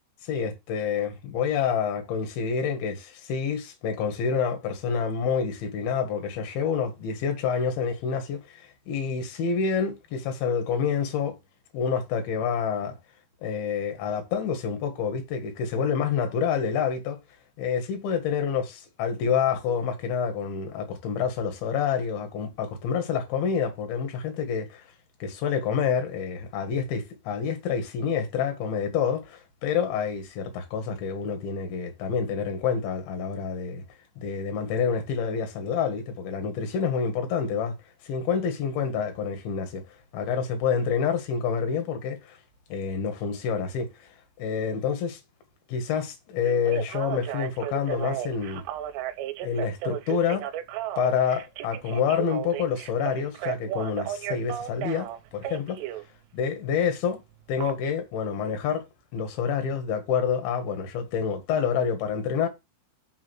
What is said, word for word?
Sí, este, voy a coincidir en que sí, me considero una persona muy disciplinada porque ya llevo unos dieciocho años en el gimnasio y si bien quizás al comienzo uno hasta que va eh, adaptándose un poco, viste, que, que se vuelve más natural el hábito, eh, sí puede tener unos altibajos, más que nada con acostumbrarse a los horarios, acom- acostumbrarse a las comidas, porque hay mucha gente que, que suele comer eh, a diestra y, a diestra y siniestra, come de todo. Pero hay ciertas cosas que uno tiene que también tener en cuenta a, a la hora de, de- de mantener un estilo de vida saludable, ¿viste? Porque la nutrición es muy importante, va cincuenta y cincuenta con el gimnasio. Acá no se puede entrenar sin comer bien porque eh, no funciona así. Eh, entonces, quizás We eh, yo me fui apologize for the enfocando más delay. en, All of our agents en la are still assisting estructura other calls. para To continue acomodarme un poco holding, los please horarios, ya press que como one unas on your seis veces phone al día, now. por Thank ejemplo. you. De, de eso tengo que, bueno, manejar los horarios de acuerdo a, bueno, yo tengo tal horario para entrenar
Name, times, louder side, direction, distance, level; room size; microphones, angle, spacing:
voice 1, 0.2-11.4 11.7-13.0 13.4-17.2 17.6-18.7 19.0-24.8 25.2-33.8 34.2-37.7 38.0-39.8 40.1-42.4 42.7-43.9 44.4-45.2 45.7-48.6 49.4-50.4 51.0-55.8 56.3-57.2 57.5-58.9 59.1-62.5, left 6 dB, 65° left, 3.2 m, -28 dB
Telephone, 46.4-56.0 57.6-57.7, right 12 dB, 80° right, 2.8 m, -34 dB
6.5 x 3.7 x 6.1 m
omnidirectional pair, 5.3 m